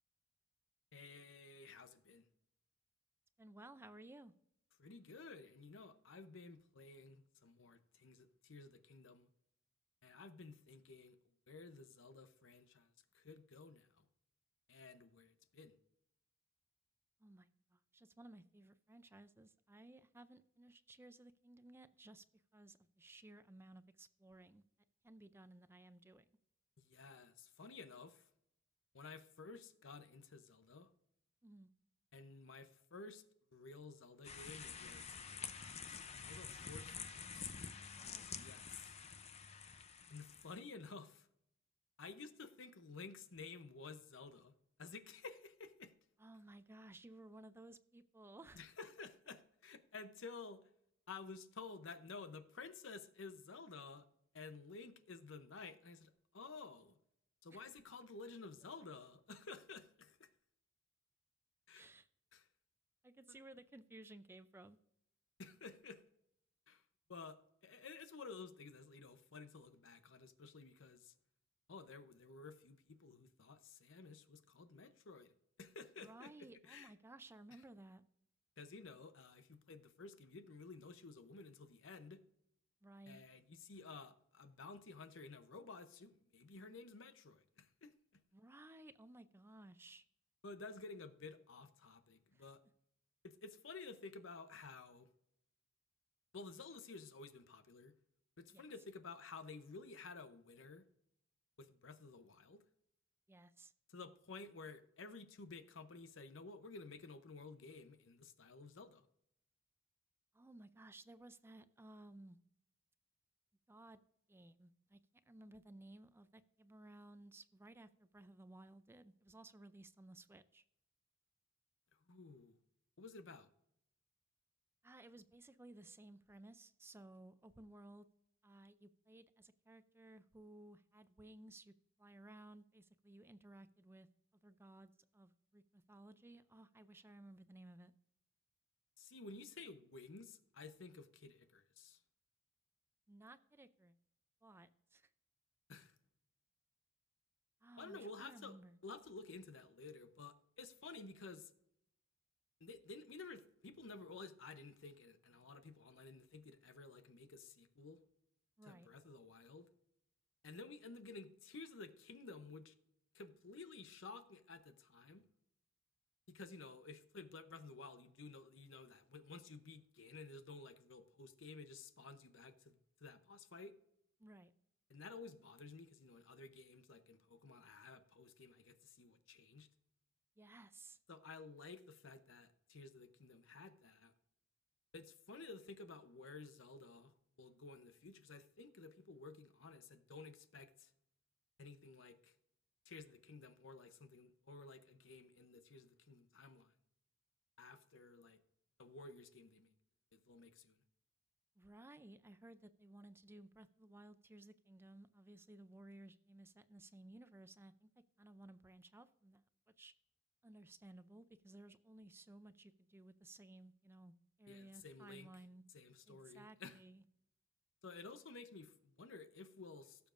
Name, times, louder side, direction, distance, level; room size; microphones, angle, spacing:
voice 1, 0.9-2.3 4.8-9.3 10.0-11.2 11.5-14.1 14.7-15.7 26.8-28.3 28.9-30.9 32.1-33.2 33.5-35.2 35.6-37.6 38.0-39.0 40.1-41.3 42.0-44.5 44.8-45.9 48.5-50.6 51.1-54.1 54.3-57.0 57.4-60.3 61.7-61.9 62.3-62.5 65.4-66.0 66.7-66.8 67.1-71.1 71.7-76.9 78.6-82.2 83.1-88.2 90.4-92.6 93.2-95.1 96.3-97.9 98.4-100.9 101.6-102.6 103.9-109.1 122.1-122.6 123.0-123.5 139.0-142.0 145.7-145.9 147.8-148.6 148.8-151.5 152.6-158.0 158.6-159.7 160.4-162.7 163.1-165.2 166.3-173.7 174.9-179.7 181.1-184.1 184.9-190.9 191.6-192.3 192.9-196.7 197.6-198.4 198.8-199.7 200.1-200.8 214.5-215.3 215.7-216.8 217.8-220.1, left 4 dB, 75° left, 0.8 m, -54 dB
voice 2, 3.4-4.3 17.2-22.2 22.5-24.6 25.0-26.3 31.4-31.7 37.9-38.3 46.2-48.6 57.5-57.6 61.7-62.1 63.0-64.8 76.0-78.0 82.8-83.2 88.3-90.1 92.3-92.4 98.5-98.6 103.3-103.7 110.3-112.4 113.7-114.0 114.3-115.0 115.3-120.6 124.8-128.1 128.4-131.7 132.0-134.1 134.4-137.9 143.1-144.0 144.4-145.1 147.6-148.8 158.6-158.9 174.2-174.5 180.4-181.0 201.6-207.9 208.2-209.4 209.8-209.9 210.4-215.6 216.1-217.0, right 2 dB, 10° right, 0.4 m, -58 dB
sound 1, 34.2-40.6, left 6 dB, 35° left, 0.6 m, -49 dB
17.0 x 7.0 x 2.5 m
head